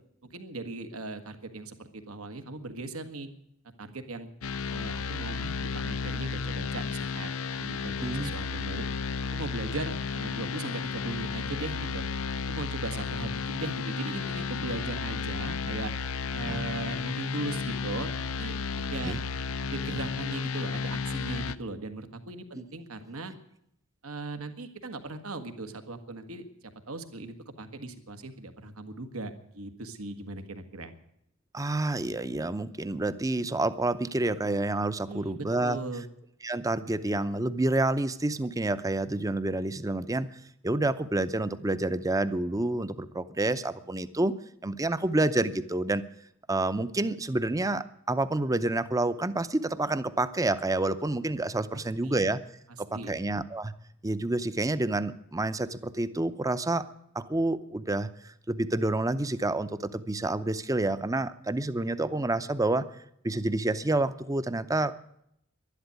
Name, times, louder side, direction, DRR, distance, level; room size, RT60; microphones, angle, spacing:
voice 1, 0.3-3.3 3.8-4.3 4.7-8.8 9.3-12.1 12.5-15.9 16.3-18.1 18.4-19.2 19.6-23.3 24.0-26.4 26.9-30.9 35.1-36.1 51.7-52.2 52.9-53.1, right 2 dB, 85° right, 8 dB, 1.7 m, -38 dB
sound 1, 4.4-21.5, left 5 dB, 80° left, 0.6 m, -33 dB
voice 2, 8.0-8.3 16.5-16.6 19.0-19.2 31.5-35.8 36.4-40.3 40.6-44.3 44.6-46.0 46.5-52.4 52.8-53.7 54.0-56.9 57.1-62.9 63.2-64.9, right 2 dB, 15° right, 14 dB, 0.6 m, -28 dB
11.5 x 11.5 x 9.6 m, 0.75 s
head